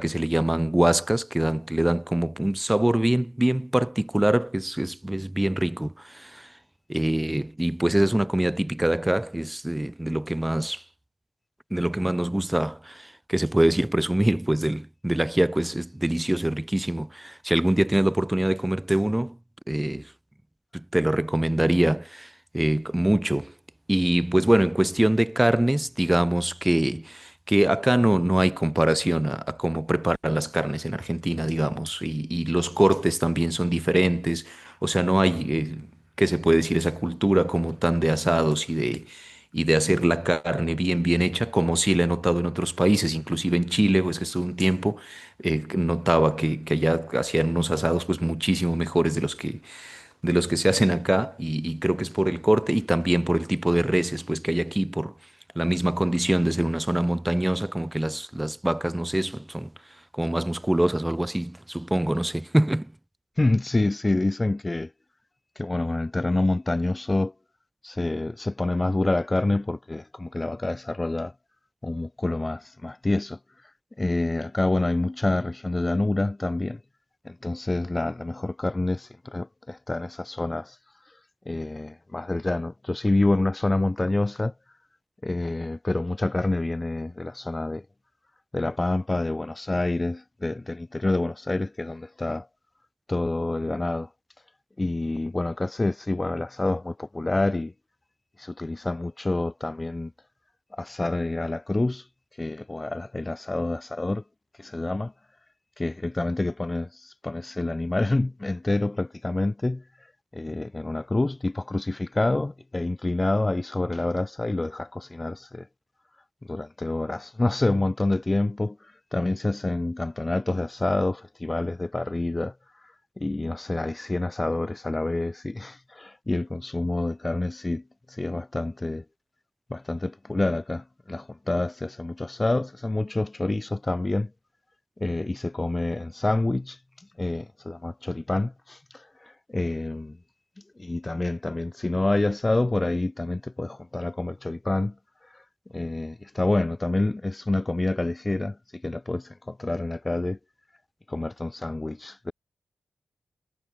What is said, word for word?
que se le llaman guascas, que dan, que le dan como un sabor bien, bien particular, es, es, es bien rico. Eh, y pues esa es una comida típica de acá, es de, de lo que más, de lo que más nos gusta, que se puede decir presumir, pues del, del ajiaco es, es delicioso, es riquísimo. Si algún día tienes la oportunidad de comerte uno, eh, te lo recomendaría eh, mucho. Y pues bueno, en cuestión de carnes, digamos que, que acá no, no hay comparación a, a cómo preparan las carnes en Argentina, digamos, y, y los cortes también son diferentes, o sea, no hay, eh, ¿qué se puede decir? Esa cultura como tan de asados y de, y de hacer la carne bien, bien hecha, como sí la he notado en otros países, inclusive en Chile, pues que estuve un tiempo, eh, notaba que, que allá hacían unos asados pues muchísimo mejores de los que de los que se hacen acá y, y creo que es por el corte y también por el tipo de reses pues que hay aquí, por la misma condición de ser una zona montañosa, como que las, las vacas, no sé, son, son como más musculosas o algo así, supongo, no sé. Sí, sí, dicen que, que bueno, con el terreno montañoso se, se pone más dura la carne porque es como que la vaca desarrolla un músculo más, más tieso. Eh, acá, bueno, hay mucha región de llanura también, entonces la, la mejor carne siempre está en esas zonas eh, más del llano. Yo sí vivo en una zona montañosa, eh, pero mucha carne viene de la zona de, de La Pampa, de Buenos Aires, de- del interior de Buenos Aires, que es donde está todo el ganado. Y bueno, acá se, sí, bueno, el asado es muy popular y, y se utiliza mucho también asar eh, a la cruz, que, o a la- el asado de asador, que se llama, que es directamente que pones, pones el animal entero prácticamente eh, en una cruz, tipo crucificado e inclinado ahí sobre la brasa y lo dejas cocinarse durante horas, no sé, un montón de tiempo. También se hacen campeonatos de asado, festivales de parrilla y no sé, hay cien asadores a la vez y, y el consumo de carne sí, sí es bastante, bastante popular acá. En las juntadas se hace mucho asado, se hacen muchos chorizos también eh, y se come en sándwich, eh, se llama choripán. eh, y también, también, si no hay asado, por ahí también te puedes juntar a comer choripán. Eh, y está bueno, también es una comida callejera, así que la puedes encontrar en la calle y comerte un sándwich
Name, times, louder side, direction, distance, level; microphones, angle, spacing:
voice 1, 0.0-6.5 6.9-10.8 11.7-19.4 19.7-20.1 20.7-23.5 23.9-35.9 36.2-55.1 55.6-59.7 60.1-62.9, right 1 dB, 10° right, 2.7 m, -24 dB
voice 2, 63.4-64.9 65.6-67.3 67.8-71.3 71.8-73.4 74.0-76.8 77.2-80.8 81.5-84.5 85.2-87.9 88.5-92.5 93.1-94.1 94.8-97.7 98.4-100.1 100.7-102.1 102.4-104.2 104.6-105.1 105.8-109.8 110.3-115.7 116.5-122.5 123.2-129.0 129.7-134.3 135.0-136.8 137.2-140.2 140.8-144.9 145.3-145.4 145.7-150.4 151.1-152.3, left 2 dB, 20° left, 1.8 m, -27 dB
wide cardioid pair, 115°, 0 cm